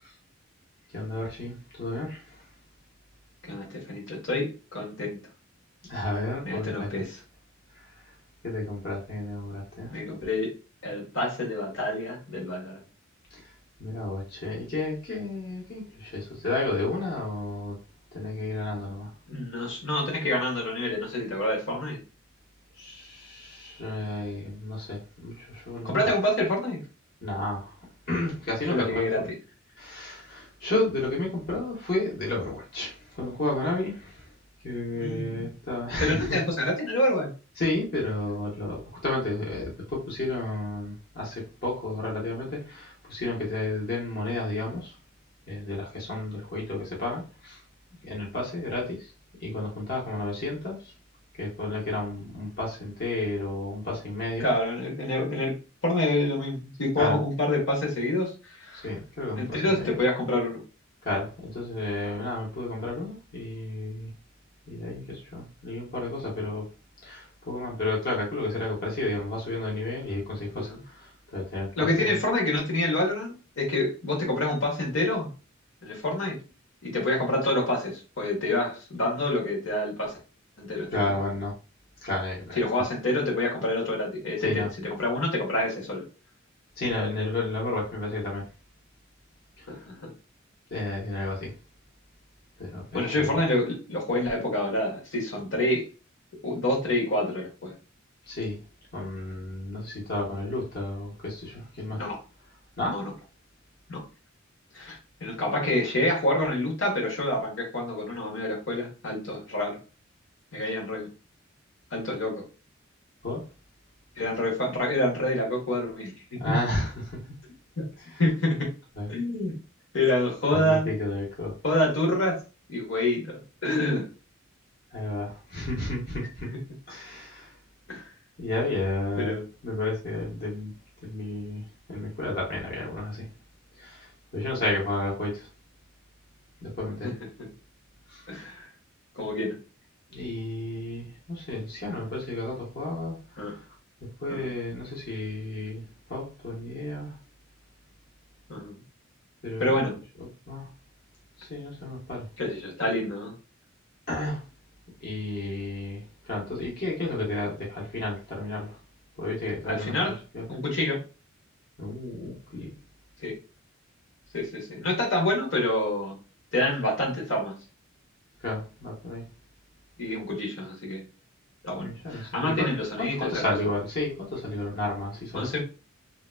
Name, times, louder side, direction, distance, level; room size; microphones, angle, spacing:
voice 1, 0.9-2.4 5.9-7.0 7.7-7.9 8.4-9.9 13.3-13.5 13.8-17.8 18.1-19.1 22.8-26.1 27.2-29.1 29.8-34.3 34.6-36.4 37.6-44.9 45.5-47.6 48.0-49.1 49.4-50.9 51.4-54.5 57.0-57.2 58.7-59.9 61.0-64.1 64.7-66.7 67.0-72.1 80.9-81.5 82.0-82.6 84.4-84.7 86.8-88.5 89.6-89.7 90.7-91.6 92.6-93.4 98.3-98.6 98.9-102.0 102.8-103.0 113.2-113.5 116.4-117.4 118.0-118.2 119.0-119.1 120.5-121.6 124.9-126.5 126.9-127.6 128.4-129.4 129.6-130.7 131.0-133.3 133.8-135.5 136.6-137.1 138.1-138.3 140.1-143.6 144.2-147.1 149.4-149.8 150.2-150.7 151.4-152.3 154.1-154.4 155.0-158.8 159.2-160.4 161.8-162.8 168.4-169.2 171.8-175.5, left 2 dB, 50° left, 1.2 m, -32 dB
voice 2, 3.5-5.2 6.4-7.2 9.9-10.5 10.8-12.8 19.3-22.0 25.8-26.8 28.7-29.2 35.0-35.5 36.0-37.3 54.4-55.6 55.8-58.9 59.4-60.6 70.5-70.8 71.8-75.3 75.8-76.4 76.8-80.2 80.6-81.1 82.5-86.1 89.7-90.1 92.9-95.9 96.4-97.7 101.9-102.2 102.9-103.1 103.9-104.0 104.7-109.8 110.5-111.1 111.9-112.4 114.1-116.6 117.8-117.9 118.2-118.7 119.1-119.5 119.9-120.9 121.6-122.4 122.7-124.1 127.9-128.1 129.2-129.4 137.0-137.1 137.4-137.5 138.3-138.7 139.1-139.6 143.4-143.5 144.3-144.5 148.5-148.8 149.6-149.9 152.4-153.3 159.7-160.2 160.5-161.0 163.2-163.3 164.3-166.2 166.5-167.6 170.0-171.1 171.6-173.4 175.3-175.6, left 1 dB, 70° left, 1.1 m, -27 dB
3.4 x 2.8 x 2.2 m
head